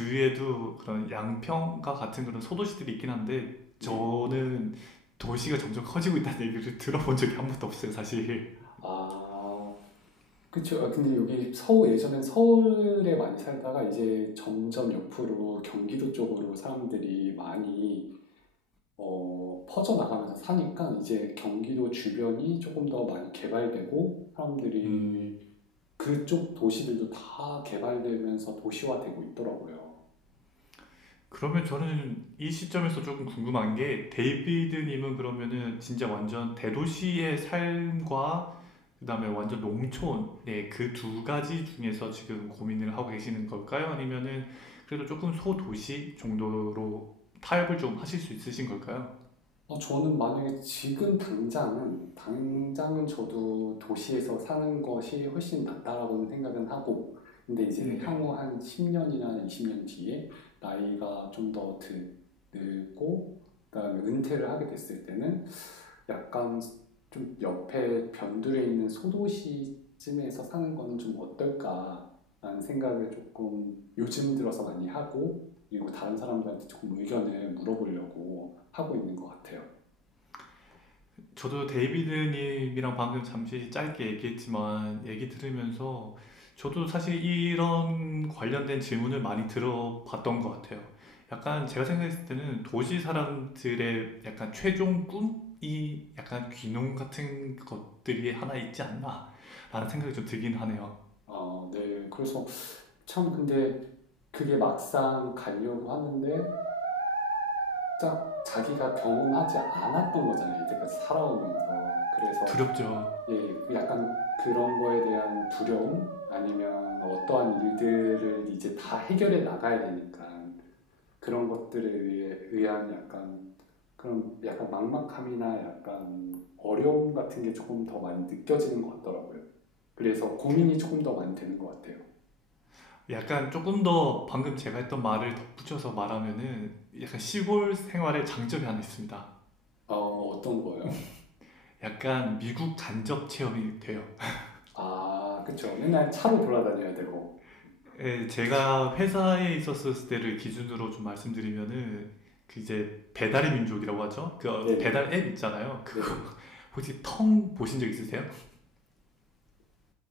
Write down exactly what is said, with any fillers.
주위에도 그런 양평과 같은 그런 소도시들이 있긴 한데 저는 도시가 점점 커지고 있다는 얘기를 들어본 적이 한 번도 없어요, 사실. 아, 그쵸. 근데 여기 서울, 예전엔 서울에 많이 살다가 이제 점점 옆으로 경기도 쪽으로 사람들이 많이 어, 퍼져나가면서 사니까 이제 경기도 주변이 조금 더 많이 개발되고 사람들이 음. 그쪽 도시들도 다 개발되면서 도시화되고 있더라고요. 그러면 저는 이 시점에서 조금 궁금한 게 데이비드님은 그러면은 진짜 완전 대도시의 삶과 그 다음에 완전 농촌의 그 두 가지 중에서 지금 고민을 하고 계시는 걸까요? 아니면은 그래도 조금 소도시 정도로 타협을 좀 하실 수 있으신 걸까요? 어, 저는 만약에 지금 당장은 당장은 저도 도시에서 사는 것이 훨씬 낫다라고는 생각은 하고, 근데 이제 음. 향후 한 십 년이나 이십 년 뒤에 나이가 좀 더 들고 그다음에 은퇴를 하게 됐을 때는 약간 좀 옆에 변두리에 있는 소도시쯤에서 사는 거는 좀 어떨까라는 생각을 조금 요즘 들어서 많이 하고, 그리고 다른 사람들한테 조금 의견을 물어보려고 하고 있는 것 같아요. 저도 데이비드님이랑 방금 잠시 짧게 얘기했지만 얘기 들으면서 저도 사실 이런 관련된 질문을 많이 들어봤던 것 같아요. 약간 제가 생각했을 때는 도시 사람들의 약간 최종 꿈이 약간 귀농 같은 것들이 하나 있지 않나 라는 생각이 좀 들긴 하네요. 아, 네. 그래서 참 근데 그게 막상 가려고 하는데 딱 자기가 경험하지 않았던 거잖아요, 이때까지 살아오면서. 그래서 두렵죠. 예, 약간 그런 거에 대한 두려움, 아니면 어떠한 일들을 이제 다 해결해 나가야 되니까 그런 것들에 의한 약간 그런 약간 막막함이나 약간 어려움 같은 게 조금 더 많이 느껴지는 것 같더라고요. 그래서 고민이 조금 더 많이 되는 것 같아요. 약간 조금 더 방금 제가 했던 말을 덧붙여서 말하면은 약간 시골 생활의 장점이 하나 있습니다. 어, 어떤 거요? 약간 미국 간접 체험이 돼요. 아, 그쵸. 맨날 차로 돌아다녀야 되고. 네, 제가 회사에 있었을 때를 기준으로 좀 말씀드리면은 그 이제 배달의 민족이라고 하죠. 그 네. 배달 앱 있잖아요. 그거 네. 혹시 텅 보신 적 있으세요?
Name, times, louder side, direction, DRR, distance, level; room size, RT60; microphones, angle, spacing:
voice 1, 0.0-3.5 3.8-8.5 24.8-25.3 31.0-38.7 39.0-47.0 47.4-49.1 57.8-58.1 80.4-80.5 81.4-97.8 98.1-100.9 112.5-113.1 132.7-139.3 140.8-141.2 141.5-144.5 147.9-152.0 152.5-158.4, left 2 dB, 15° left, 2 dB, 0.5 m, -32 dB
voice 2, 8.6-9.7 10.5-18.0 19.0-24.1 24.4-25.3 26.0-29.9 49.7-57.0 57.5-62.0 62.5-63.2 63.7-66.7 67.1-69.7 70.0-72.0 72.4-73.1 73.3-75.3 75.7-78.4 78.7-79.6 101.3-102.8 103.1-103.7 104.3-106.5 108.0-108.2 108.4-112.7 113.3-114.1 114.4-120.5 121.2-123.4 124.0-129.4 130.0-132.0 139.9-141.0 144.7-147.3 148.4-148.6 154.6-155.0 155.9-156.2, left 4 dB, 55° left, 2 dB, 0.6 m, -30 dB
sound 1, 106.3-118.4, right 2 dB, 85° right, 0.4 m, -33 dB
2.8 x 2.5 x 2.7 m, 0.64 s
hypercardioid pair, 80°, 0 cm